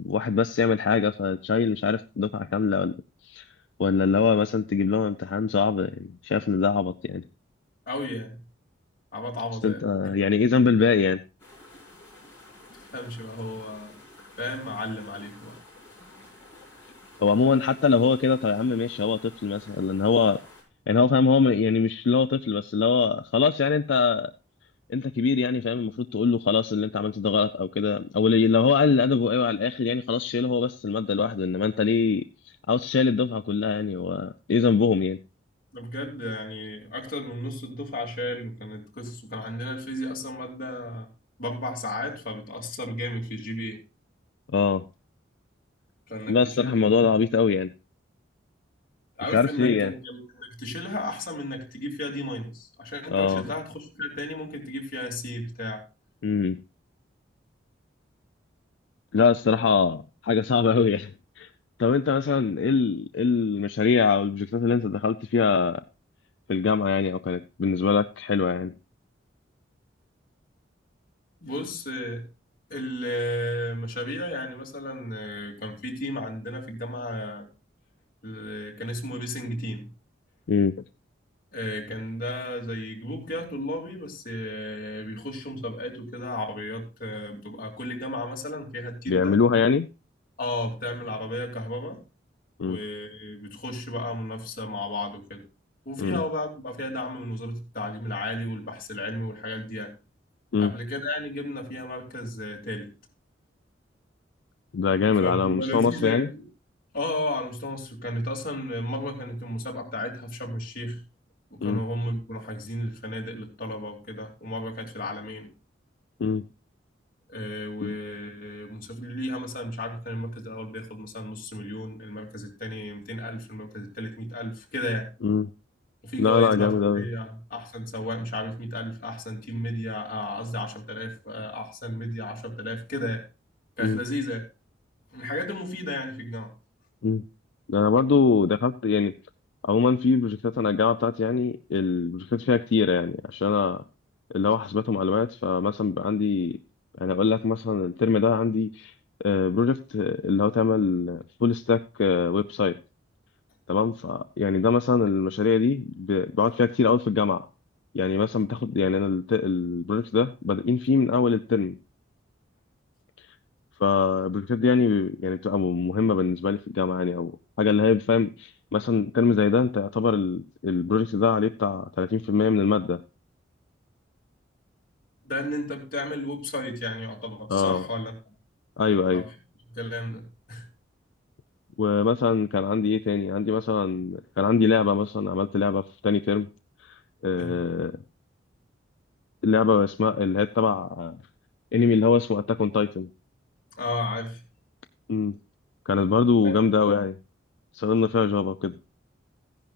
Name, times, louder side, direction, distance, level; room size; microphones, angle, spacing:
voice 1, 0.0-2.9 3.2-3.4 3.8-7.2 9.6-11.2 17.2-20.4 20.9-24.3 24.9-32.2 32.7-35.2 44.5-44.9 46.3-47.7 49.3-49.9 53.1-53.4 56.2-56.6 59.1-61.1 61.4-61.5 61.8-65.8 66.5-68.7 80.5-80.7 89.1-89.9 92.6-92.8 96.0-96.2 100.5-100.7 104.7-106.3 111.6-111.8 116.2-116.4 117.8-118.0 125.2-125.5 126.2-127.1 133.8-134.0 137.0-137.2 137.7-139.1 139.6-143.8 144.3-146.6 147.0-148.9 149.2-152.8 153.7-157.5 157.9-161.8 163.8-167.3 167.6-173.0 177.5-177.9 178.8-179.2 181.8-186.5 186.8-187.0 187.2-188.0 189.4-191.2 191.7-193.1 195.1-195.3 195.9-197.2 197.7-198.7, left 5 dB, 75° left, 0.4 m, -23 dB
voice 2, 7.9-8.4 9.1-10.1 12.7-14.0 14.4-15.6 35.7-41.1 41.4-43.8 46.1-46.8 49.2-55.8 71.4-72.3 72.7-77.5 78.2-79.9 81.5-89.4 90.4-92.0 92.6-95.4 95.8-99.9 100.6-102.9 105.2-106.5 106.9-111.0 111.5-115.5 117.3-125.1 126.0-133.2 133.8-134.4 135.1-136.5 175.2-178.1 179.1-179.3 179.7-180.7 187.3-187.6 193.8-194.4 196.4-196.7, left 1 dB, 50° left, 2.8 m, -33 dB
sound 1, 11.4-20.6, left 2 dB, 15° left, 5.7 m, -50 dB
15.0 x 10.5 x 2.5 m
head